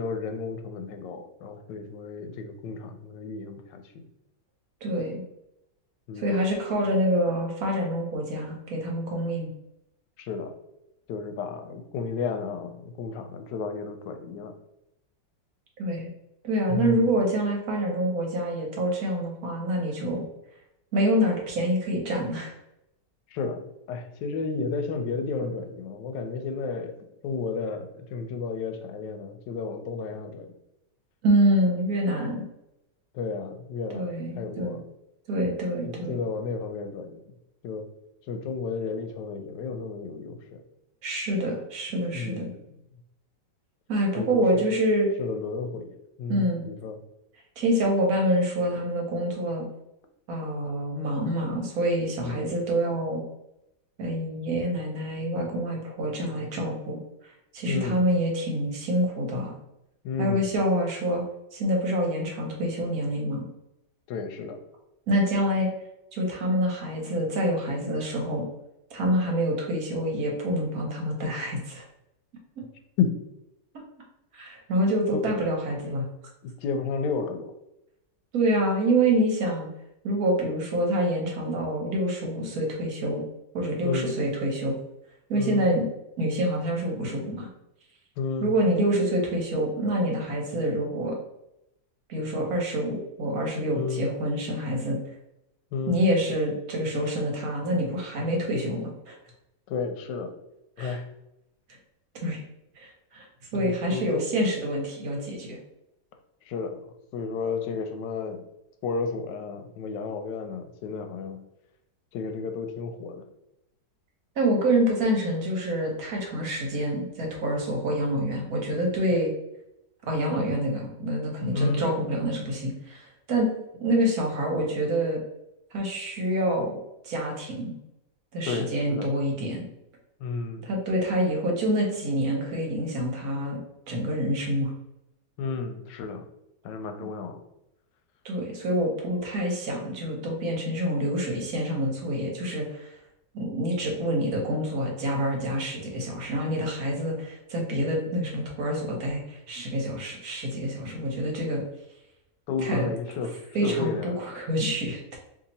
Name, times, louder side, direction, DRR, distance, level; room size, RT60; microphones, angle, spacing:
voice 1, 0.0-4.0 6.1-6.5 10.2-10.5 11.1-14.5 16.7-17.1 23.3-27.0 27.2-30.6 33.1-34.8 35.8-37.2 37.6-37.9 38.3-40.6 42.1-42.6 44.1-44.6 45.2-47.0 52.2-52.5 57.6-58.0 60.0-60.5 64.1-64.6 73.0-73.2 75.1-75.3 76.4-77.5 83.8-84.2 85.4-85.7 88.2-88.5 93.7-94.0 95.7-96.0 99.7-100.3 100.8-101.1 103.6-104.2 106.4-108.5 108.8-111.5 112.1-113.2 121.5-121.8 128.4-129.1 130.2-130.7 135.4-136.3 136.6-137.4 152.5-154.2, left 5 dB, 90° left, 7 dB, 1.3 m, -32 dB
voice 2, 4.8-5.2 6.2-9.5 15.8-16.1 16.4-20.2 20.9-22.6 31.2-32.4 33.9-34.8 35.3-36.2 41.0-42.5 43.9-45.1 46.3-46.7 47.6-49.7 50.3-53.2 54.0-59.6 60.2-61.2 61.5-63.5 65.1-65.7 66.1-68.4 68.9-71.8 74.3-76.1 78.3-79.7 80.0-83.2 83.5-84.8 85.3-85.8 86.2-87.5 88.4-91.2 92.1-95.0 95.9-99.2 100.8-101.0 102.2-102.4 102.8-103.3 103.5-105.6 114.4-119.3 120.1-123.5 123.8-125.2 125.7-126.8 127.0-127.8 128.3-129.6 130.6-133.6 133.9-134.7 138.2-142.9 143.3-151.6 152.6-152.9 153.5-155.0, equal, 60° right, 0 dB, 1.2 m, -26 dB
2.9 x 2.8 x 3.9 m, 0.86 s
omnidirectional pair, 1.9 m